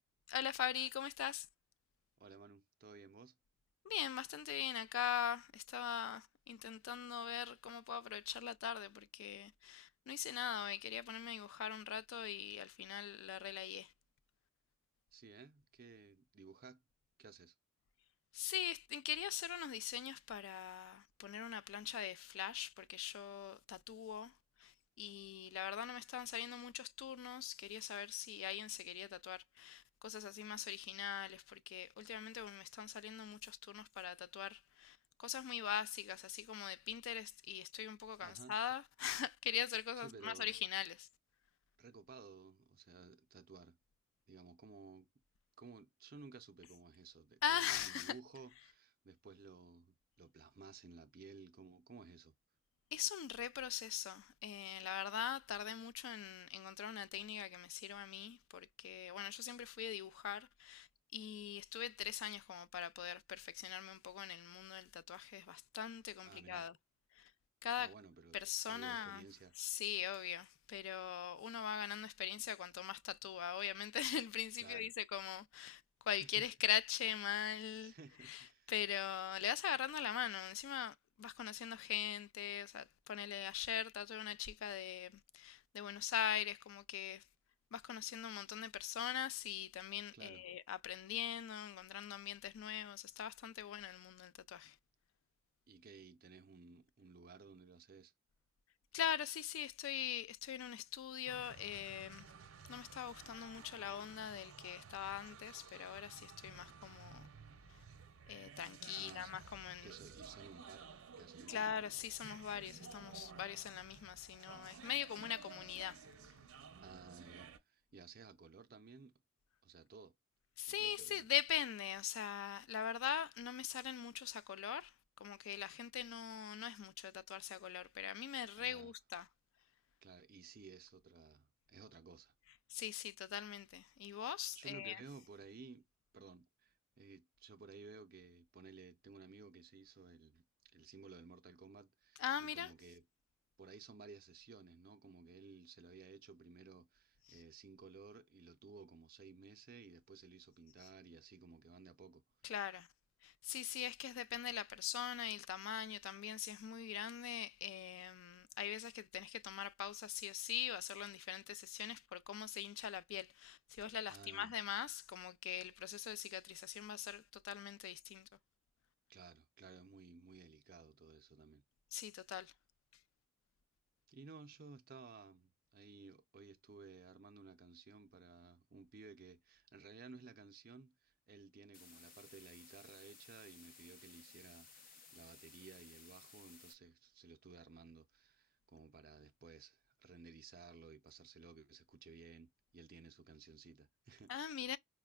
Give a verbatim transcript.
Hola Fabri, ¿cómo estás? Hola Manu, ¿todo bien vos? Bien, bastante bien. Acá estaba intentando ver cómo puedo aprovechar la tarde porque no hice nada hoy. Quería ponerme a dibujar un rato y al final la relayé. Sí, ¿eh? ¿Qué dibujás? ¿Qué haces? Sí, este, quería hacer unos diseños para poner una plancha de flash porque yo tatúo y la verdad no me estaban saliendo muchos turnos. Quería saber si alguien se quería tatuar cosas así más originales porque últimamente me están saliendo muchos turnos para tatuar cosas muy básicas, así como de Pinterest y estoy un poco Ajá, cansada. Quería hacer sí, cosas más pero originales. recopado, o sea, tatuar, digamos, ¿cómo, cómo, yo nunca supe cómo es eso, te, te armas un Ah, dibujo, después lo, lo plasmas en la piel, ¿cómo, cómo es eso? es un reproceso. Eh, la verdad, tardé mucho en encontrar una técnica que me sirva a mí, porque, bueno, yo siempre fui a dibujar y estuve tres años como para poder perfeccionarme un poco en el mundo del tatuaje. Es bastante Ah, mirá, complicado. está Cada bueno, pero algo de persona, experiencia, sí, obvio, pero uno va ganando experiencia cuanto más tatúa. Obviamente en el principio claro. dice como cualquier escrache mal, pero le vas agarrando la mano. Encima vas conociendo gente, o sea, ponele ayer tatué a una chica de, de Buenos Aires, como que vas conociendo un montón de personas y también Claro. eh, aprendiendo, encontrando ambientes nuevos. Está bastante bueno el mundo del tatuaje. ¿Y qué? ¿Y tenés un, un lugar donde lo haces? Claro, sí, sí, estoy, estoy en un estudio. eh, no me estaba gustando mucho la onda del que estaba antes, pero ahora sí estoy más como eh, tranquila, Más, más como en... que so- y son un par que hacen lo mismo. Claro, sí, somos varios, estamos varios en la misma, sino es medio como una comunidad. Ah, ahí va. ¿Y haces a color también? O sea, todo, Sí, completo, sí, digamos. depende. O sea, la verdad no me salen muchos a color. Como que la gente no, no es mucho de tatuarse a color, pero a mí me re Ah, gusta. claro, y sí, es otra, es otra cosa. Sí, sí, totalmente. ¿Y vos? Yo lo que Eh, veo por ahí, perdón, eh, yo por ahí veo que, ponele, tengo un amigo que se hizo el, el símbolo del Mortal Kombat ah, y mira. como que por ahí son varias sesiones, ¿no? Como que él se lo había hecho primero eh, sin color y lo tuvo como seis meses y después se lo hizo pintar y así como que van de a poco. Claro. Sí, sí, es que es- depende de la persona y el tamaño también. Si es muy grande, em, hay veces que tenés que tomar pausas sí o sí o hacerlo en diferentes sesiones por cómo se hincha la piel. Si vos la lastimás Ah, de más, como que el proceso de cicatrización va a ser totalmente distinto. claro, claro, es muy, muy delicado todo eso también. Sí, total. Y no, yo estaba ahí, hoy estuve armando una canción para un pibe que en realidad no es la canción, él tiene como la parte de la guitarra hecha y me pidió que le hiciera la batería y el bajo, entonces se lo estuve armando como para después renderizarlo y pasárselo, que, que se escuche bien, y él tiene su cancioncita. Ah, mira.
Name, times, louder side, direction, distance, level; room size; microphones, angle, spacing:
voice 1, 0.3-1.5 3.9-13.9 18.3-24.3 24.6-24.7 25.0-41.1 47.4-48.1 52.9-66.7 67.2-67.3 67.6-67.9 68.3-69.2 69.6-75.8 76.1-77.9 78.2-87.2 87.7-94.7 98.9-102.3 102.7-107.2 108.3-109.9 111.5-116.0 120.6-124.9 125.2-129.3 132.7-135.0 142.2-142.7 147.3-147.4 152.4-152.9 153.2-168.3 171.9-172.5 194.3-194.8, left 10 dB, 75° left, 0.3 m, -42 dB
voice 2, 2.2-3.3 15.1-16.8 17.2-17.5 38.2-38.6 40.0-40.6 41.8-43.8 44.3-45.1 45.6-52.3 66.2-66.7 67.8-68.4 68.7-69.5 74.6-74.9 76.2-76.4 77.7-78.7 90.1-90.5 95.7-98.1 109.0-109.4 109.8-110.9 111.2-111.7 116.8-119.1 119.6-120.1 120.6-121.3 128.6-128.9 130.0-132.3 134.5-135.8 136.1-140.4 140.7-143.0 143.6-152.2 164.1-164.6 169.1-171.6 174.1-194.5, right 4 dB, 45° right, 0.5 m, -57 dB
sound 1, 101.3-117.6, right 5 dB, 90° right, 0.6 m, -56 dB
sound 2, 181.7-186.7, left 5 dB, 45° left, 0.7 m, -59 dB
4.9 x 2.2 x 2.3 m
head